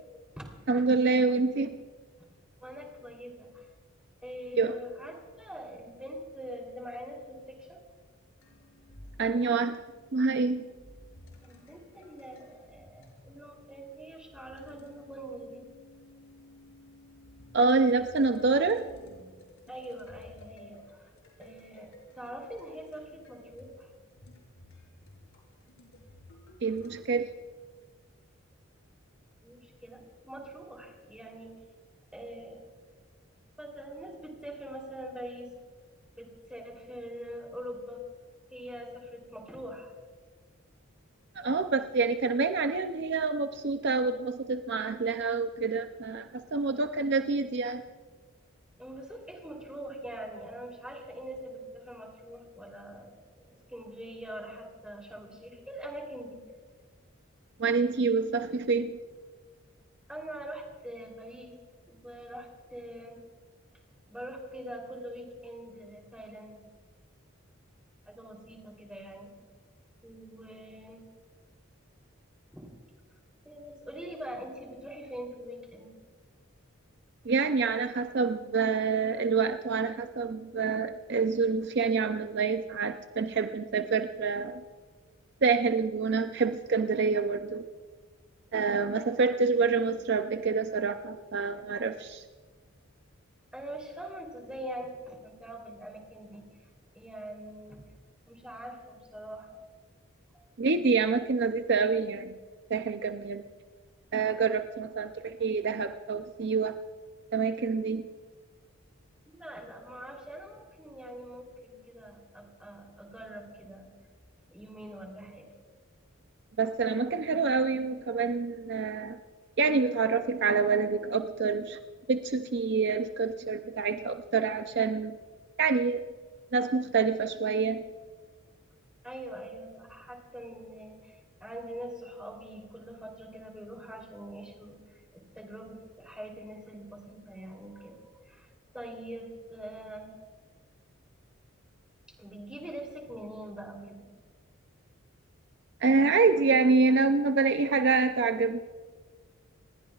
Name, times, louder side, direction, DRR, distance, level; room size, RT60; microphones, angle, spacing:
voice 1, 0.7-1.7 4.6-4.7 9.2-9.8 10.1-10.6 17.5-18.8 26.6-27.3 41.4-47.8 57.6-59.0 77.2-84.6 85.4-87.7 88.5-92.2 100.6-102.4 102.7-103.4 104.1-106.7 107.3-108.1 116.6-119.2 119.6-121.8 122.1-125.2 125.6-126.0 126.5-127.8 145.8-148.6, right 4 dB, 50° right, 8 dB, 0.5 m, -27 dB
voice 2, 2.6-3.7 4.2-7.8 11.4-15.6 19.7-21.1 21.4-21.9 22.1-23.9 29.4-31.5 32.1-32.6 33.6-35.5 36.1-38.0 38.5-39.9 48.8-56.4 60.1-61.5 61.9-63.2 64.1-66.6 68.0-69.3 70.0-71.0 72.5-72.7 73.4-75.9 93.5-96.4 96.9-97.9 98.3-99.6 109.3-113.9 114.5-115.4 129.0-138.0 138.2-138.5 138.7-140.1 142.2-144.0, right 1 dB, 5° right, 0 dB, 3.3 m, -43 dB
sound 1, 8.4-13.3 14.3-27.2, left 1 dB, 75° left, 5.5 m, -54 dB
28.0 x 20.5 x 2.4 m, 1.5 s
head